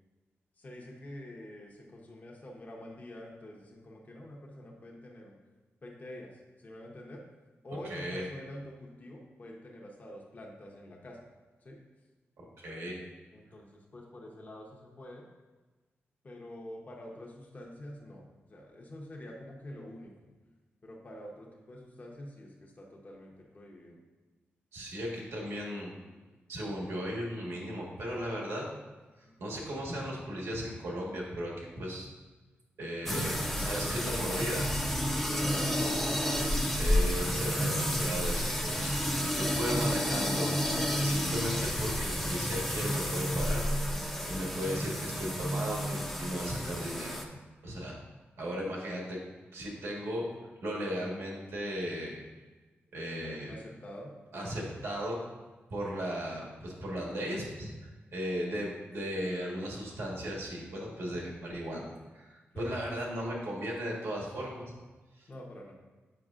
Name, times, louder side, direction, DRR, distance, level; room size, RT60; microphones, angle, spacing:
voice 1, 0.6-5.4 5.8-7.2 7.6-11.2 11.6-11.8 13.3-15.3 16.2-20.3 20.8-24.0 29.3-29.4 35.3-35.7 53.2-54.1 62.5-62.7 65.3-65.7, left 1 dB, 40° left, -2 dB, 0.9 m, -47 dB
voice 2, 7.8-8.2 12.4-13.0 24.7-25.9 26.5-28.7 29.2-32.1 32.8-34.7 36.7-40.5 41.0-44.0 44.3-47.2 47.6-48.0 48.4-49.2 49.5-50.3 50.6-52.2 52.9-53.5 54.3-55.2 55.7-57.7 58.1-64.7 65.2-65.3, equal, 90° right, -3 dB, 1.5 m, -36 dB
sound 1, 33.1-47.2, equal, 5° left, 0.5 m, -31 dB
7.7 x 5.3 x 2.5 m, 1.3 s
wide cardioid pair, 105°, 4 cm